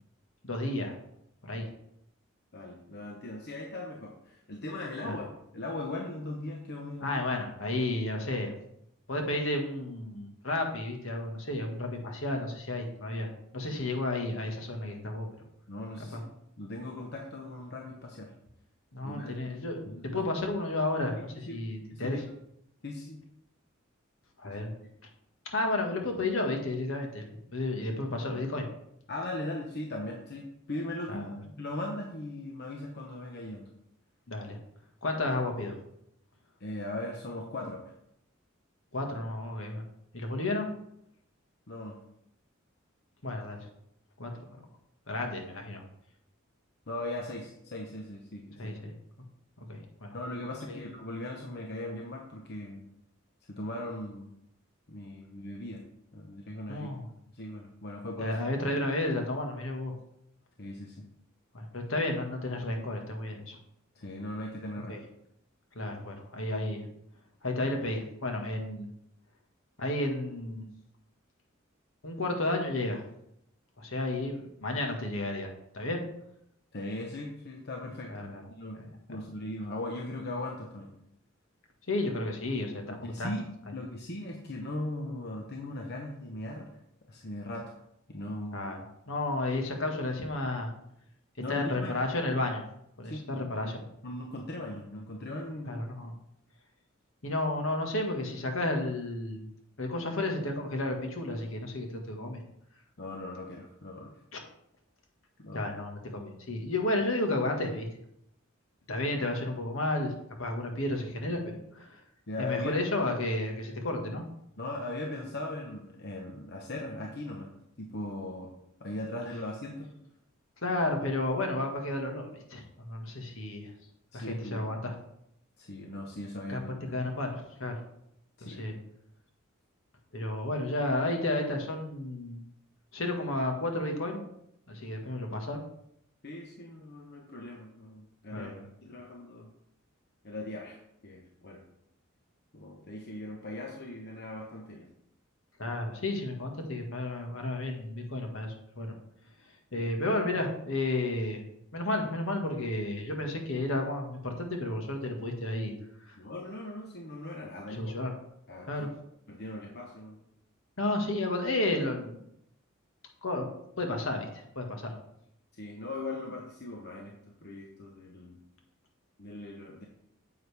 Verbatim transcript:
Dos días, por ahí. Vale, no entiendo. Sí, ahí está mejor. El tema es el agua. Ah, El agua igual en dos días quedó ah, medio... bueno, ahí, no sé. Podés pedirte un Rappi, ¿viste? Algo, no sé, un Rappi espacial, no sé si hay todavía. No sé si llegó ahí, a esa zona que estás vos, pero No, no sé. capaz. No tengo contacto con un radio espacial. Ni No, nada. tenés, yo, te puedo pasar uno yo ahora, no Sí, sé sí, si te sí, interesa. sí. Sí, sí. A ver. Ah, bueno, me lo puedo pedir yo, ¿viste? Directamente. Y después pasar el Bitcoin. Ah, dale, dale, sí, también, sí. Pídemelo tú, Ah, lo mandas y me avisas cuando venga yendo. dale. ¿Cuántas aguas pido? Eh, a ver, somos cuatro acá. Cuatro, no, ok. ¿Y los bolivianos? No, no. Bueno, dale. Cuatro. Grandes, me imagino. No, ya seis, seis, seis, seis, sí, Seis, sí. seis. Ok, bueno. No, lo que pasa es que los bolivianos se me caían bien mal porque se tomaron mi, mi bebida. Me trajeron ahí. No. Sí, bueno, bueno, fue Te por la eso. había traído una vez, la tomaron, mirá vos. Sí, sí, sí. Bueno, pero está bien, no, no tenés rencor, está muy bien eso. Sí, no, no hay que tener Ok, rencor. claro, bueno, ahí, ahí, ahí te ahí le pedí. Bueno, en, ahí en un cuarto de año llega. O sea, ahí mañana te llegaría. ¿Está bien? Sí, sí, sí, está perfecto. Claro, Lo, lo claro. sobrevivimos. Agua- Yo creo que aguanta también. Sí, yo creo que sí, o sea, está, Lo que está sí, ahí. lo que sí es que no tengo unas ganas de mear hace rato. Y no, Ah, no, esa cápsula encima no, está en no encuentro. reparación el baño. Por eso Sí, está en no, reparación. no, no encontré baño, no encontré baño ni Claro, cómo. no. Y no, no, no sé, porque si sacas el, el coso afuera se te va a congelar el pichula, así que no sé qué te, te comer. No, no, no quiero. No, no, no. Claro, no, no te conviene. Sí, yo, bueno, yo digo que aguantes, ¿viste? Está bien, te va a hacer un poco mal, capaz alguna piedra se genera, pero es Ya mejor había, eso a que, a que se te corte, ¿no? no, había pensado en, en hacer aquí nomás, tipo ahí atrás de los asientos. Claro, pero bueno, va, va a quedar olor, ¿viste? No, no sé si la gente se va a Sí, aguantar. sí, no, sí, eso había Capaz te pensado. caen a palos, claro. Sí. Entonces, pero bueno, ya ahí te, estas son cero coma cuatro Bitcoin, así que después me lo pasas. Sí, sí, no, no hay problema. No. Gana- Claro. Estoy trabajando gratis, que bueno, como te dije, yo era un payaso y ganaba bastante bien. Claro, sí, sí me contaste que pagaba pagaba bien Bitcoin o para eso, pero bueno. Eh, pero bueno, mira, eh, menos mal, menos mal porque yo pensé que era algo más importante, pero por suerte lo pudiste ahí No, no, no, no, sí, no, no era nada importante. solucionar. Ah, sí, Claro. perdieron el espacio. No, sí, algo- eh, lo- co- puede pasar, ¿viste? Puede pasar. Sí, no, igual no participo más en estos proyectos del, del,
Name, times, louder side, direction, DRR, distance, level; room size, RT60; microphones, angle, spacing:
voice 1, 0.4-1.0 1.4-1.7 5.0-5.2 7.0-8.5 9.1-15.3 16.1-16.2 18.9-22.2 24.4-24.7 25.5-28.6 31.1-31.2 34.3-34.6 35.0-35.8 38.9-39.8 40.1-40.7 43.2-43.6 44.2-44.3 45.1-45.8 48.6-48.9 49.7-50.1 50.7-50.8 56.7-57.1 58.2-59.9 61.5-63.6 64.9-65.0 65.8-66.9 67.4-68.9 69.8-70.6 72.0-73.0 73.8-76.0 78.1-78.4 79.1-79.2 81.9-83.3 88.5-88.8 89.1-90.7 91.5-92.6 93.0-93.8 95.7-96.1 97.2-99.4 99.8-102.4 104.3-104.4 105.5-107.9 108.9-110.1 110.4-112.0 112.4-114.2 120.6-123.7 124.1-124.9 126.5-126.6 126.9-127.7 128.4-128.7 130.1-132.4 132.9-134.2 134.7-135.6 138.3-138.6 145.6-148.9 149.7-151.4 151.7-155.7 156.1-156.2 157.7-158.1 158.7-158.9 160.8-162.2 163.2-163.5 163.8-165.0, left 2 dB, 75° left, 3 dB, 1.7 m, -32 dB
voice 2, 2.5-5.3 5.5-7.2 15.7-16.3 16.6-18.3 19.0-19.4 19.8-20.2 21.3-22.2 22.8-23.2 24.4-24.6 29.1-33.7 36.6-37.9 41.7-42.0 46.9-48.7 50.1-52.9 53.5-54.3 54.9-55.8 56.1-56.9 57.3-58.4 60.6-61.0 63.9-64.9 76.7-78.8 79.1-81.0 82.9-83.4 83.7-86.7 87.1-87.7 88.1-88.7 91.4-91.9 93.0-93.5 94.0-95.8 103.0-104.1 105.4-105.7 112.3-112.8 114.6-117.5 117.8-118.5 118.8-119.9 124.1-124.7 125.6-126.7 128.4-128.6 136.2-138.5 138.8-139.5 140.2-140.8 141.0-141.6 142.5-144.9 149.7-149.9 156.2-157.9 158.5-158.9 159.3-160.2 165.5-168.4 169.2-169.9, left 1 dB, 55° left, 1 dB, 1.1 m, -39 dB
9.4 x 7.8 x 3.5 m, 0.76 s
head